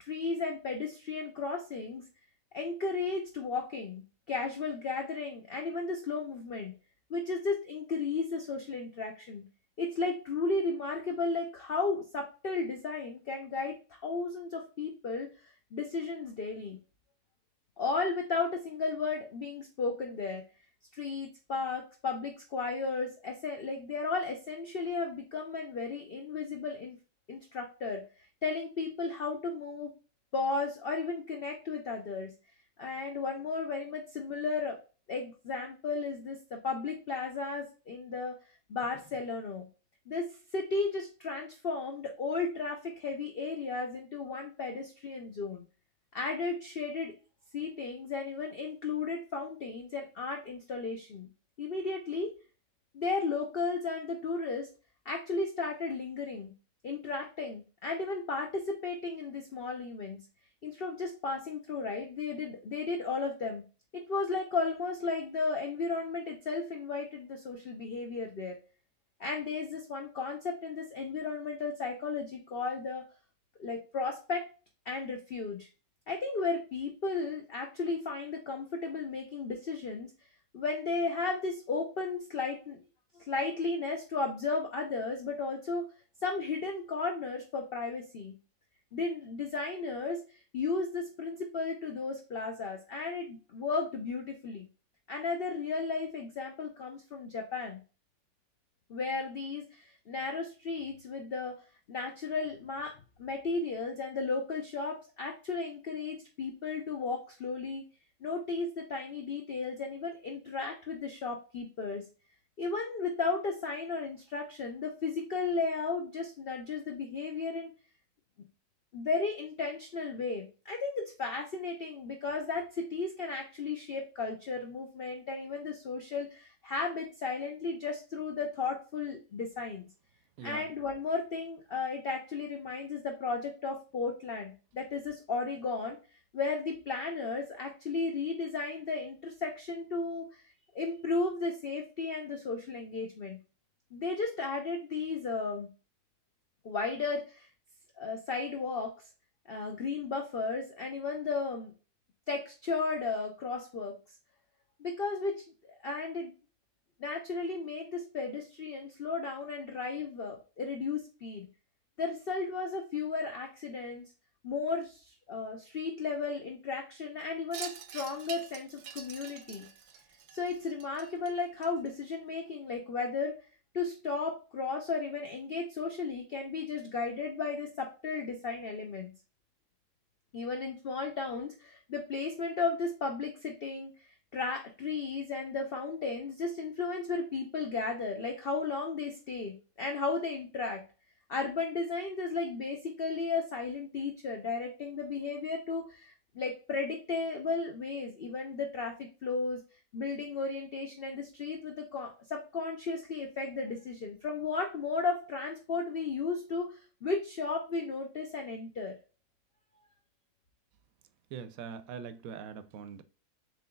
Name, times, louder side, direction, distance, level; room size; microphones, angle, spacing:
voice 1, 0.0-2.0 2.5-6.7 7.1-9.4 9.8-16.8 17.8-20.4 20.9-27.0 27.3-28.0 28.4-29.9 30.3-32.3 32.8-34.8 35.1-38.4 38.7-39.7 40.1-45.6 46.1-47.1 47.5-51.3 51.6-52.3 52.9-54.7 55.1-56.5 56.8-60.2 60.6-63.6 63.9-68.6 69.2-73.0 73.6-74.5 74.9-75.7 76.1-80.1 80.5-82.8 83.1-85.9 86.2-88.3 88.9-90.2 90.5-94.7 95.1-97.8 98.9-101.5 101.9-107.8 108.2-112.0 112.6-117.7 118.9-129.9 130.4-136.0 136.3-140.4 140.7-143.4 143.9-145.7 146.6-147.5 148.0-148.9 149.5-151.7 152.3-153.9 154.8-156.3 157.0-161.5 162.0-164.0 164.4-169.7 170.3-173.4 173.7-179.1 180.3-183.9 184.3-190.8 191.3-199.6 199.9-208.9, left 4 dB, 60° left, 0.6 m, -34 dB
Wind chime, 167.5-172.1, right 8 dB, 90° right, 1.2 m, -46 dB
voice 2, 211.3-213.0, right 7 dB, 70° right, 0.9 m, -42 dB
6.8 x 3.2 x 2.2 m
omnidirectional pair, 1.6 m